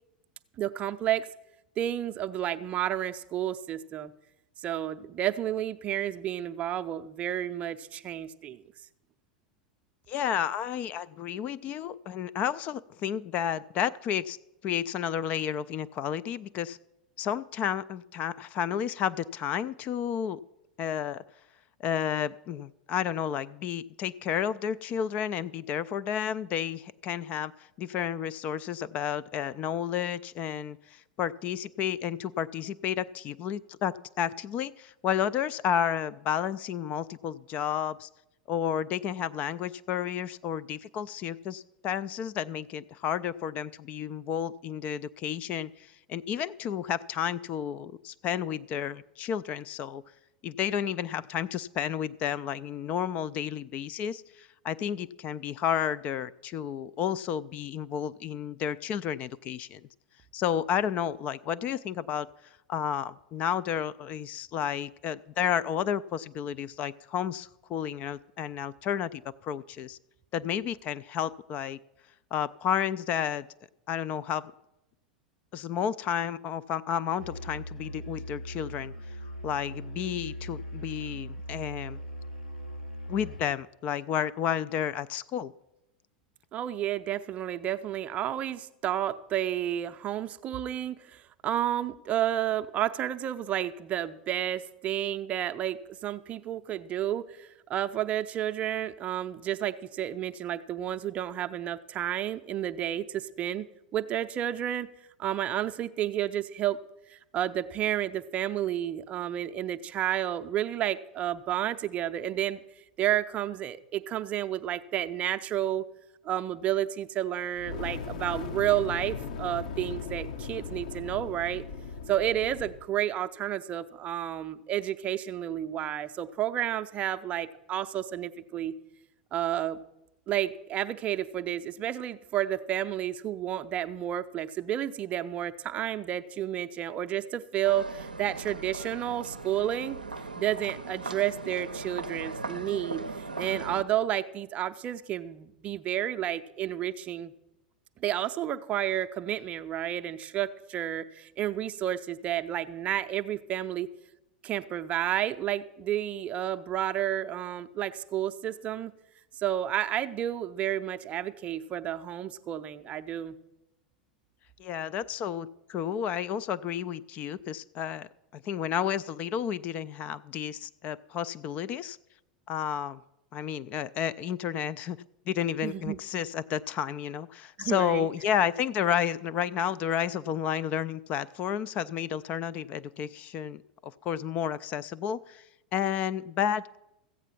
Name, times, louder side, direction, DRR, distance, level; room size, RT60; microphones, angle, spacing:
voice 1, 0.6-1.3 1.8-4.1 4.6-8.6 86.5-103.7 103.9-104.9 105.2-106.8 107.1-112.6 113.0-115.9 116.2-121.6 122.1-128.8 129.3-129.8 130.3-140.0 140.4-147.3 148.0-153.9 154.4-158.9 159.4-163.4 175.6-176.0 177.6-178.1, right 11 dB, 30° right, 10 dB, 0.5 m, -31 dB
voice 2, 10.1-14.4 14.6-16.8 17.2-20.4 20.8-21.2 21.8-38.1 38.5-50.0 50.4-59.8 60.3-62.3 62.7-70.0 70.3-71.8 72.3-73.5 73.9-74.5 75.5-78.9 79.4-82.0 83.1-85.5 164.6-172.0 172.5-173.0 173.3-185.4 185.7-186.8, left 9 dB, 35° left, 21 dB, 0.3 m, -31 dB
Musical instrument, 77.1-83.5, equal, 80° left, 1.6 m, -40 dB
Fire, 117.5-122.8, left 5 dB, 60° left, 1.1 m, -38 dB
sound 1, 137.6-143.8, right 3 dB, 80° right, 0.5 m, -38 dB
14.5 x 8.1 x 5.8 m, 0.93 s
figure-of-eight pair, 85°, 5 cm